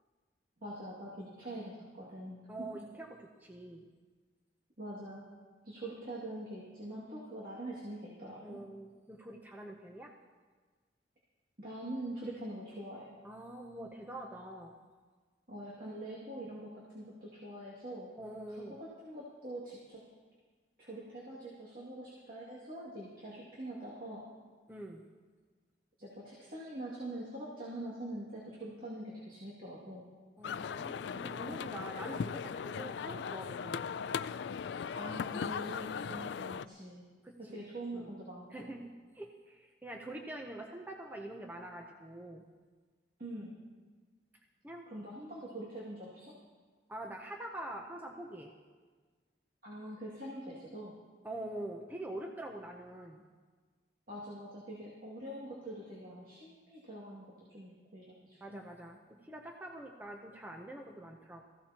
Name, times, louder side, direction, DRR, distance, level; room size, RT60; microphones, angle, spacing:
voice 1, 0.6-2.7 4.8-5.3 5.6-8.6 11.6-13.1 15.5-18.1 18.5-20.0 20.8-24.2 26.0-30.0 34.9-37.0 37.4-38.7 43.2-43.5 44.9-46.3 49.6-50.9 54.1-58.6, right 1 dB, 55° right, -7 dB, 2.3 m, -44 dB
voice 2, 2.5-3.9 8.4-10.1 13.2-14.7 18.2-18.8 24.7-25.1 30.4-34.0 37.2-37.5 37.9-38.1 38.5-42.4 44.6-44.9 46.9-48.5 51.2-53.2 58.4-59.0 59.2-61.4, right 1 dB, 10° right, 1 dB, 0.7 m, -45 dB
sound 1, 30.4-36.6, left 6 dB, 75° left, 0.3 m, -38 dB
19.5 x 15.0 x 2.9 m, 1.5 s
head